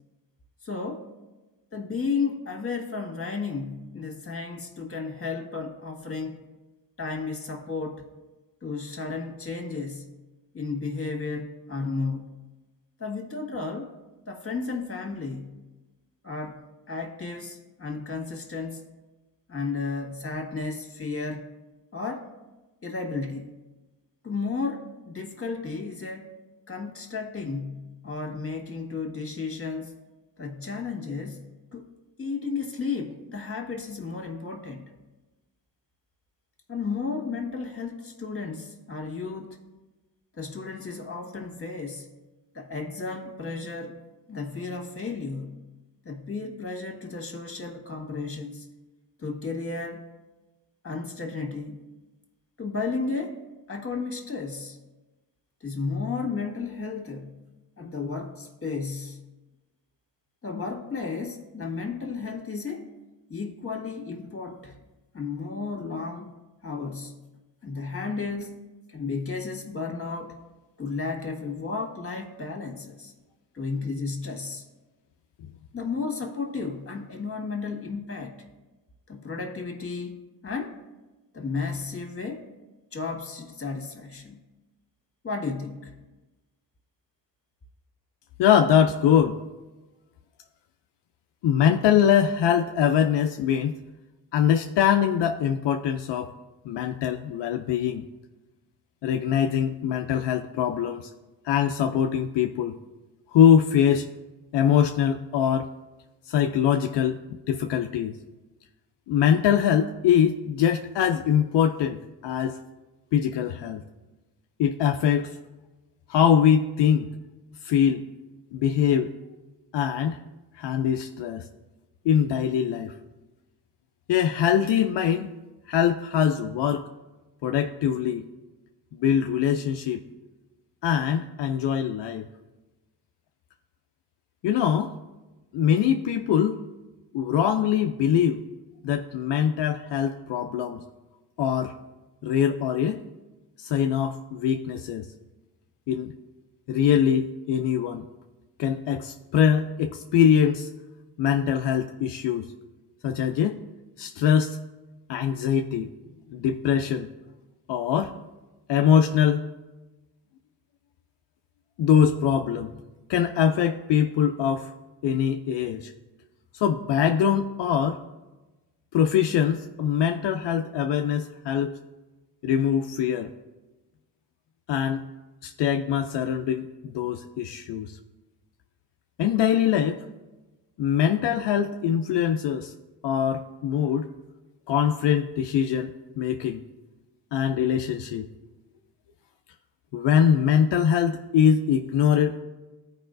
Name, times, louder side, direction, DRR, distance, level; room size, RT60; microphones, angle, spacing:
voice 1, 0.6-1.1 1.7-6.4 7.0-8.0 8.6-10.1 10.5-12.3 13.0-13.9 14.3-15.5 16.2-16.6 16.9-18.8 19.5-21.5 21.9-22.3 22.8-23.5 24.2-26.4 26.7-30.0 30.4-31.4 31.7-31.9 32.2-34.8 36.7-39.6 40.4-42.1 42.5-44.0 44.3-45.6 46.0-48.7 49.2-50.1 50.8-51.8 52.6-53.4 53.7-54.8 55.6-57.3 57.8-59.2 60.4-62.9 63.3-64.8 65.1-66.3 66.6-67.1 67.6-68.6 68.9-70.4 70.8-73.1 73.5-74.6 75.7-78.4 79.1-80.8 81.3-82.5 82.9-84.4 85.2-85.9, left 4 dB, 30° left, 3 dB, 1.7 m, -33 dB
voice 2, 88.4-89.4 91.4-93.8 94.3-96.3 96.7-98.0 99.0-101.1 101.4-102.7 103.3-104.1 104.5-105.7 106.3-108.1 109.1-112.6 113.1-113.8 114.6-115.4 116.1-117.1 117.6-118.0 118.5-119.1 119.7-120.2 120.5-121.4 122.1-123.0 124.1-125.3 125.7-126.9 127.4-128.2 128.9-130.0 130.8-132.3 134.4-135.0 135.5-136.6 137.1-138.4 138.8-140.8 141.4-141.7 142.2-143.0 143.6-145.1 145.9-146.1 146.7-148.0 148.6-150.7 151.2-152.5 153.0-153.6 154.0-154.6 155.1-155.9 156.3-157.1 157.7-158.2 158.7-159.4 161.8-162.8 163.1-164.7 165.0-165.9 166.5-168.0 168.9-171.8 172.4-173.3 174.7-175.1 175.4-178.0 179.2-180.0 180.8-182.7 183.0-184.1 184.7-186.6 187.3-188.3 189.9-192.4, left 8 dB, 75° left, 5 dB, 0.5 m, -23 dB
14.0 x 4.9 x 2.6 m, 1.1 s
cardioid pair, 70°, 42 cm